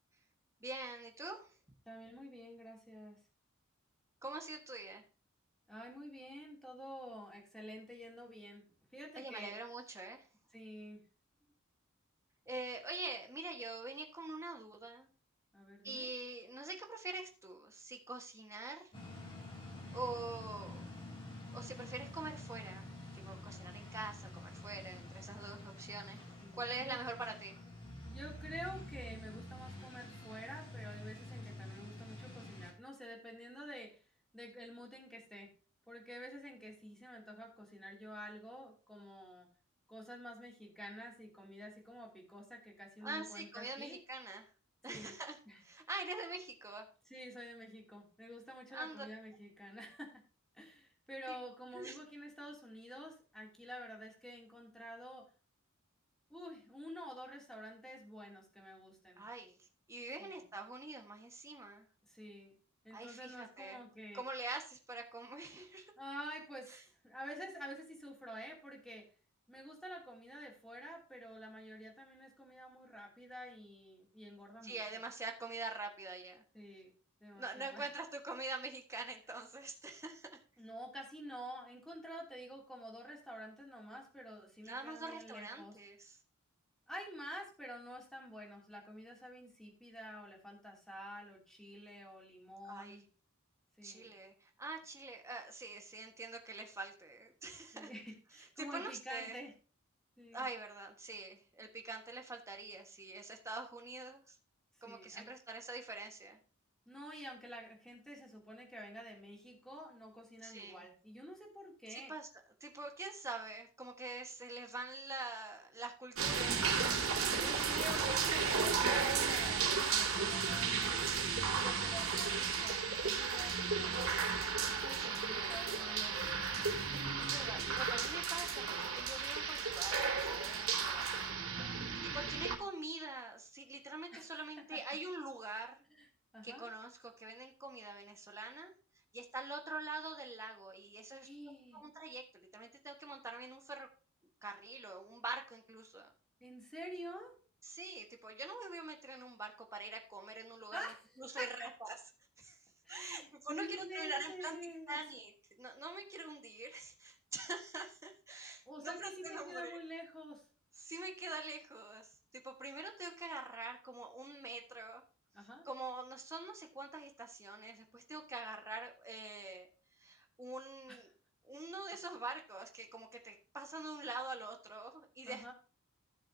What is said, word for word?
Bien, ¿y tú? También muy bien, gracias. ¿Cómo ha sido tu día? Ay, muy bien, todo excelente, yendo bien. Fíjate Oye, me alegro que mucho, ¿eh? sí, Eh, oye, mira, yo venía con una duda a ver, dime. y no sé qué prefieres tú, si cocinar o, o si prefieres comer fuera, tipo cocinar en casa o comer fuera, entre esas dos opciones, ¿cuál es la Yo, mejor para ti? yo creo que me gusta más comer fuera, pero hay veces en que también me gusta mucho cocinar. No sé, dependiendo de, de el mood en que esté. Porque hay veces en que sí se me antoja cocinar yo algo como cosas más mexicanas y comida así como picosa que casi no Ah, sí, encuentro comida aquí. mexicana. Sí, Ah, eres de México. sí, soy de México. Me gusta mucho la Anda. comida mexicana. Pero como vivo aquí en Estados Unidos, aquí la verdad es que he encontrado, uy, uno o dos restaurantes buenos que me gusten. Ay, y vives en Sí, Estados Unidos, más encima. sí. Ay, Entonces no es como fíjate, ¿cómo que, le haces para comer? ay, pues a veces, a veces sí sufro, ¿eh? Porque me gusta la comida de fuera, pero la mayoría también es comida muy rápida y, y engorda Sí, hay mucho. demasiada comida rápida ya. Sí, No, no demasiada. encuentras tu comida mexicana entonces. No, casi no. He encontrado, te digo, como dos restaurantes nomás, pero sí me Nada más quedo dos bien lejos. restaurantes. Hay más, pero no están buenos. La comida sabe insípida, o le falta sal, o chile, o limón. Ay, Sí, Chile. Ah, Chile. Ah, sí, sí, entiendo que le falte. sí. Como Tipo, el no sé. picante. Ay, Sí, verdad, sí. El picante le faltaría. Si es Estados Unidos, como que sí. siempre Ac- estará esa diferencia. No, y aunque la gente se supone que venga de México, no cocinan Sí. igual. Y yo no sé por Sí qué. pasa. Tipo, quién sabe, como que se les van la, las culturas. Yo creo que es algo nacional, pero te lo aseguro. Entonces ya es como un tipo de costumbre que ahora no los... Es verdad. Bueno, a mí me pasa porque es que yo vivo en Portugal, yo vivo en Lisboa. Y tipo, aquí no hay comida. Sí, literalmente solamente hay un lugar que Ajá. conozco que venden comida venezolana y está al otro lado del lago. Y eso es todo un trayecto. Literalmente tengo que montarme en un ferrocarril o un barco incluso. ¿En serio? Sí, tipo, yo no me voy a meter en un barco para ir a comer en un lugar donde incluso hay ratas. Tipo, no No quiero terminar en plan inventes. Titanic. No, no me quiero hundir. O No sea que sí te pretendo queda muy morir. lejos. Sí me queda lejos. Tipo, primero tengo que agarrar como un metro, Ajá. como no son no sé cuántas estaciones, después tengo que agarrar eh, un, uno de esos barcos que como que te pasan de un lado al otro y después Ajá.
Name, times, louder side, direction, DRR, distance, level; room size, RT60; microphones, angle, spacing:
voice 1, 0.6-1.5 4.2-5.0 9.1-10.3 12.5-15.1 15.8-18.9 19.9-20.8 21.5-22.9 23.1-26.2 26.5-27.6 43.0-44.5 44.8-46.9 48.7-49.0 51.3-51.4 51.7-52.0 59.2-59.6 59.9-61.9 62.9-63.8 64.1-65.9 66.7-66.8 74.6-76.4 77.3-80.4 84.6-86.2 92.6-93.0 93.8-97.9 98.4-99.4 100.3-104.4 104.8-106.4 110.4-110.9 111.9-112.3 112.6-117.1 125.0-126.0 127.2-131.3 132.0-135.8 136.4-138.7 139.1-141.3 141.7-143.9 144.4-146.1 147.6-150.9 151.2-152.0 152.4-152.6 152.9-154.6 154.9-159.8 160.8-165.0 165.6-169.7 170.0-171.1 171.4-175.5, right 2 dB, 15° right, 3 dB, 1.5 m, -45 dB
voice 2, 1.9-3.2 5.7-8.6 8.9-9.5 10.5-11.0 15.5-16.1 26.4-27.0 28.1-34.0 34.3-35.5 35.9-39.5 39.9-44.0 44.8-45.1 45.5-45.6 47.1-50.2 50.5-55.3 56.3-59.2 60.2-60.4 62.1-62.5 62.8-64.2 66.0-69.1 69.5-74.8 76.5-76.9 77.2-77.9 80.6-85.8 86.9-93.0 93.8-94.1 97.7-99.5 100.2-100.5 104.8-105.3 106.9-112.1 117.3-121.1 121.5-126.6 131.6-132.6 134.1-134.3 134.7-134.8 135.9-136.1 136.3-136.7 141.2-141.8 146.4-147.3 150.7-151.0 151.4-151.7 152.8-155.0 158.7-160.4 165.3-165.7 170.9-171.0 175.3-175.5, equal, ahead, -1 dB, 2.9 m, -49 dB
sound 1, 18.9-32.7, left 1 dB, 25° left, 2.7 m, -49 dB
sound 2, 116.2-132.5, right 5 dB, 80° right, 2.7 m, -34 dB
15.5 x 7.0 x 2.8 m, 0.37 s
head